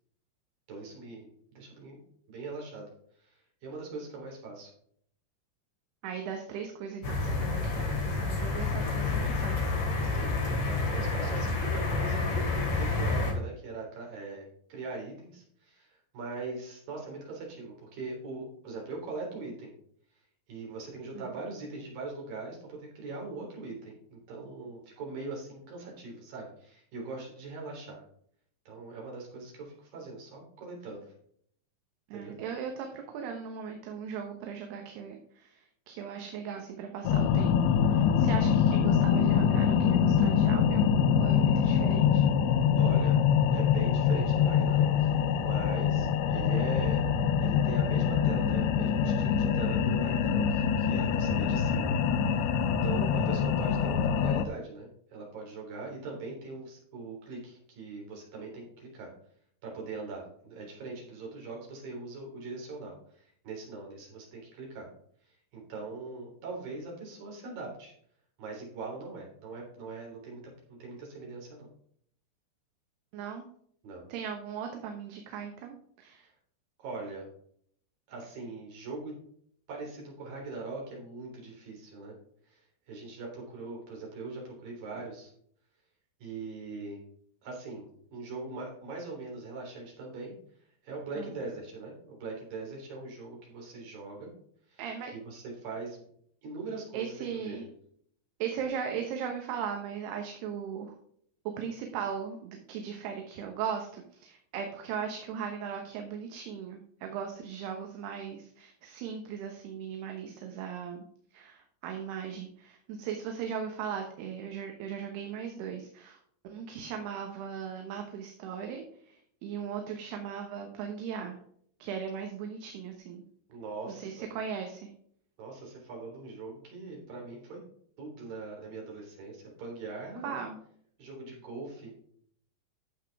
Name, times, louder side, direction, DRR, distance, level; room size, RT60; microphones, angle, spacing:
voice 1, 0.7-2.0 2.3-2.9 3.2-4.7 10.0-10.4 10.6-19.7 20.5-28.0 28.7-31.1 32.1-32.3 42.8-43.2 43.5-45.1 45.4-47.0 47.4-52.0 52.7-59.1 59.6-64.9 65.5-67.9 68.4-70.5 70.8-71.7 73.8-74.0 76.1-76.3 76.8-77.3 78.1-79.2 79.7-82.2 82.5-82.6 82.9-85.3 86.2-87.0 87.4-90.3 90.8-94.3 94.7-94.8 95.1-96.0 96.4-97.7 123.5-124.3 125.4-127.6 128.0-130.4 131.0-132.0, right 3 dB, 55° right, -1 dB, 5.0 m, -41 dB
voice 2, 6.0-10.2 21.1-21.4 32.1-40.9 41.2-42.2 53.1-53.4 73.1-73.4 74.1-76.2 91.2-91.3 94.8-95.1 96.9-97.6 98.4-101.0 101.6-111.1 111.3-116.2 116.4-121.4 121.8-123.2 123.9-124.9 130.2-130.6, right 7 dB, 75° right, 3 dB, 2.9 m, -38 dB
sound 1, 7.0-13.3, left 3 dB, 40° left, 3.4 m, -29 dB
sound 2, 37.0-54.4, left 7 dB, 75° left, 2.6 m, -25 dB
12.0 x 7.3 x 3.5 m, 0.63 s
omnidirectional pair, 5.1 m